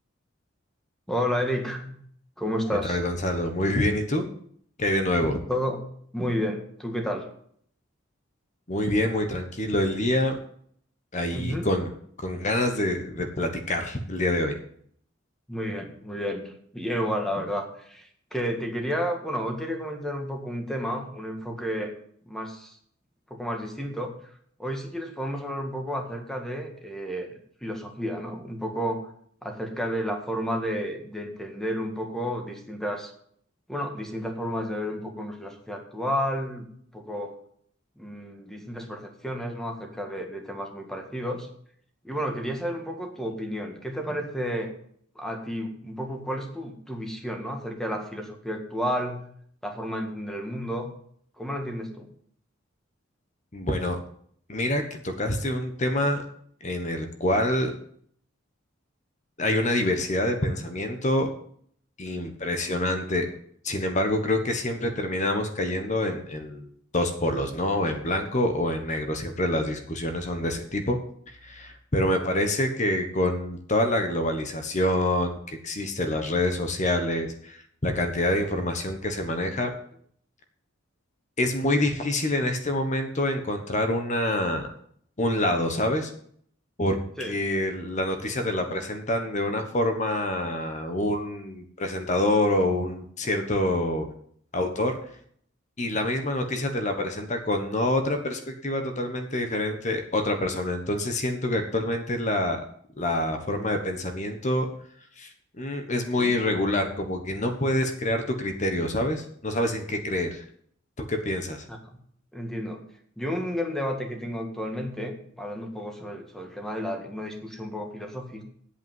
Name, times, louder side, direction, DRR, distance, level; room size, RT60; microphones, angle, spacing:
voice 1, 1.1-2.0 2.4-3.0 5.5-5.9 6.1-7.3 11.3-11.7 15.5-21.9 22.3-22.8 23.3-24.1 24.6-27.3 27.6-29.1 29.4-33.1 33.7-36.7 36.9-37.4 38.0-41.5 42.0-44.8 45.2-49.3 49.6-50.9 51.4-52.1 87.2-87.4 106.2-106.4 111.7-111.8 112.3-112.8 113.2-118.4, equal, ahead, 3 dB, 1.8 m, -31 dB
voice 2, 2.8-4.3 4.8-5.4 8.7-10.4 11.1-11.9 12.2-14.6 53.5-54.0 54.5-56.2 56.6-57.7 59.4-61.3 62.0-63.2 63.6-71.0 71.3-79.7 81.4-84.7 85.2-86.1 86.8-87.0 87.3-94.1 94.5-95.0 95.8-102.6 103.0-104.7 105.2-105.3 105.6-110.4 111.1-111.6, left 1 dB, 35° left, 6 dB, 1.2 m, -26 dB
8.4 x 8.2 x 7.7 m, 0.62 s
head